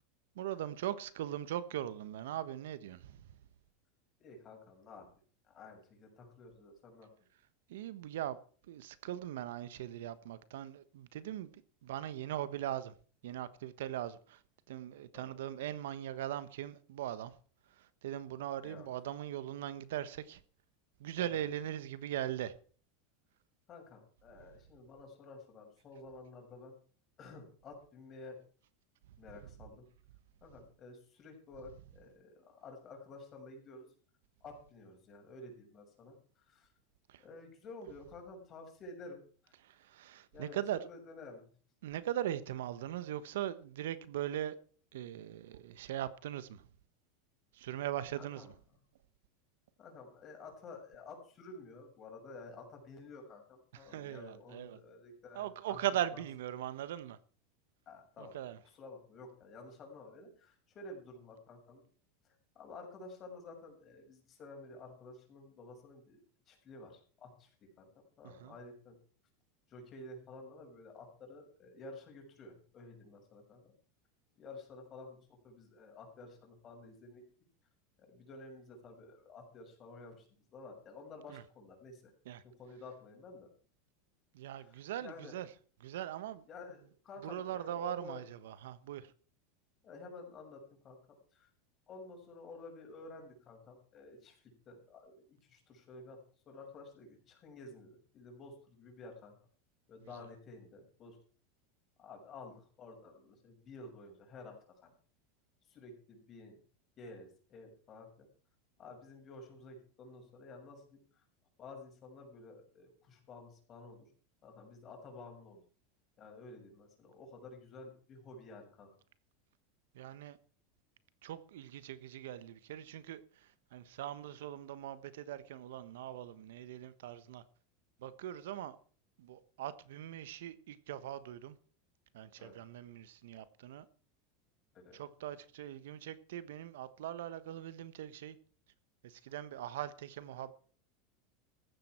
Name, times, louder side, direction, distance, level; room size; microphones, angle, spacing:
voice 1, 0.3-3.4 7.7-8.4 8.7-12.9 13.2-14.4 14.7-17.4 17.7-20.4 21.0-22.6 37.1-37.2 39.6-40.9 41.8-44.6 44.9-46.7 47.5-48.5 53.7-54.8 55.3-57.2 58.2-58.6 68.2-68.5 81.3-81.4 82.2-82.4 84.3-85.5 85.8-86.5 87.2-89.1 119.9-120.4 121.2-127.4 128.0-128.8 129.2-131.6 132.1-133.9 134.9-138.4 139.0-140.5, right 12 dB, 85° right, 1.3 m, -40 dB
voice 2, 4.2-5.1 5.4-7.1 15.1-15.3 18.6-18.9 21.2-21.4 23.7-26.8 27.2-28.4 29.2-29.9 30.4-33.9 34.4-36.7 37.2-39.5 40.3-41.5 48.1-48.5 49.8-55.8 56.1-56.2 57.8-61.8 62.2-66.2 66.5-67.9 68.2-69.0 69.7-73.7 74.4-77.2 78.0-80.3 80.5-82.1 82.4-83.5 84.5-85.4 86.5-88.2 89.8-91.0 91.3-91.5 91.9-96.2 96.4-99.3 99.9-101.2 102.0-104.9 105.6-106.6 107.0-108.3 108.8-111.2 111.6-114.1 114.4-115.6 116.2-118.9 132.4-132.5 134.7-135.0, left 3 dB, 30° left, 6.7 m, -52 dB
15.0 x 12.0 x 4.6 m
supercardioid pair, 140°, 0 cm